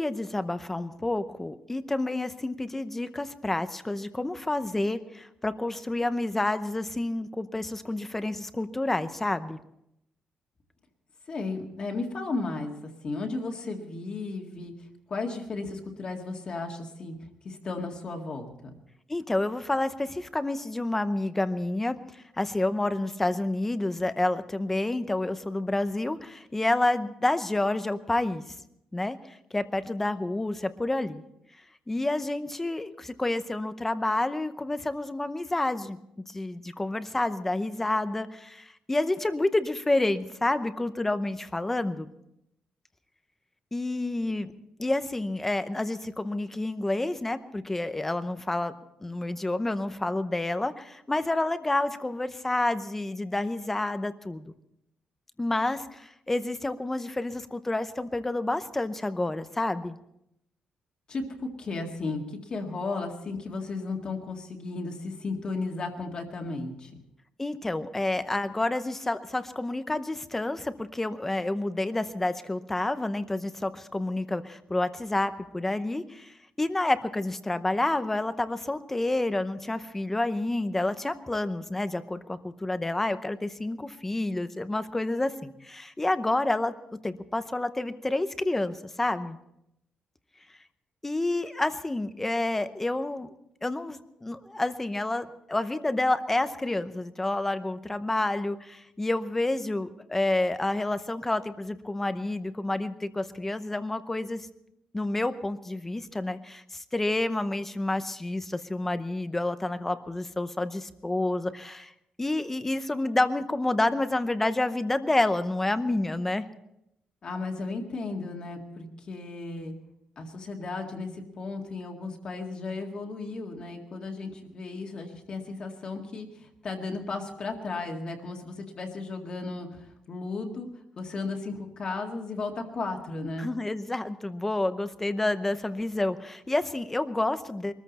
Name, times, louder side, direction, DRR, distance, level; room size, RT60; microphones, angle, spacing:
voice 1, 0.0-9.6 19.1-28.4 28.9-31.2 31.9-36.0 36.3-42.1 43.7-44.5 44.8-48.7 49.0-54.5 55.4-60.0 67.4-86.7 87.0-89.4 91.0-93.3 93.6-104.5 104.9-111.9 112.2-116.5 133.4-137.7, left 2 dB, 10° left, 11 dB, 0.8 m, -29 dB
voice 2, 11.3-12.7 13.0-14.7 15.1-17.1 17.4-18.7 61.1-67.0 117.2-119.7 120.2-130.7 131.0-133.5, left 3 dB, 35° left, 2 dB, 2.0 m, -34 dB
23.0 x 14.0 x 4.2 m, 0.79 s
wide cardioid pair, 175°, 3 cm